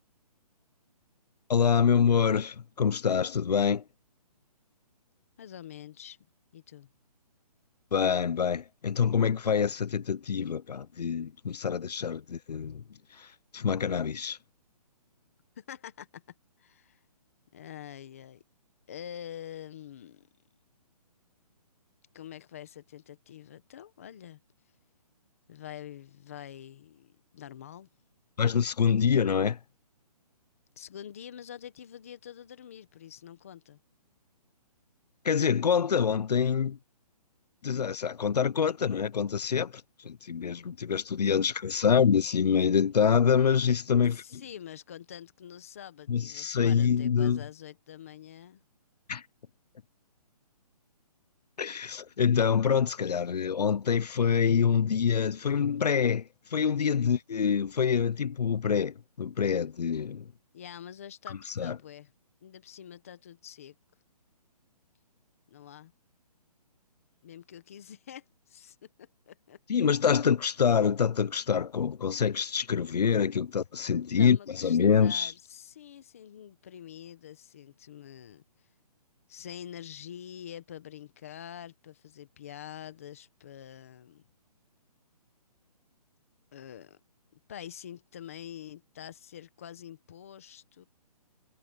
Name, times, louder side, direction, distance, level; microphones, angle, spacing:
voice 1, 1.5-3.8 7.9-12.8 13.2-13.3 13.5-14.4 28.4-29.6 35.2-36.8 37.6-44.4 46.1-47.4 49.1-49.2 51.6-60.3 61.3-61.8 69.7-75.3, left 7 dB, 80° left, 0.8 m, -26 dB
voice 2, 5.4-6.2 6.5-6.9 15.6-16.2 16.6-17.0 17.5-18.4 18.9-20.3 22.1-24.4 25.5-27.9 30.8-33.8 44.1-48.6 60.5-62.1 62.4-63.7 65.5-65.9 67.2-69.6 74.2-78.4 79.3-84.2 86.5-87.0 87.3-90.8, left 10 dB, 20° left, 1.0 m, -46 dB
hypercardioid pair, 180°, 20 cm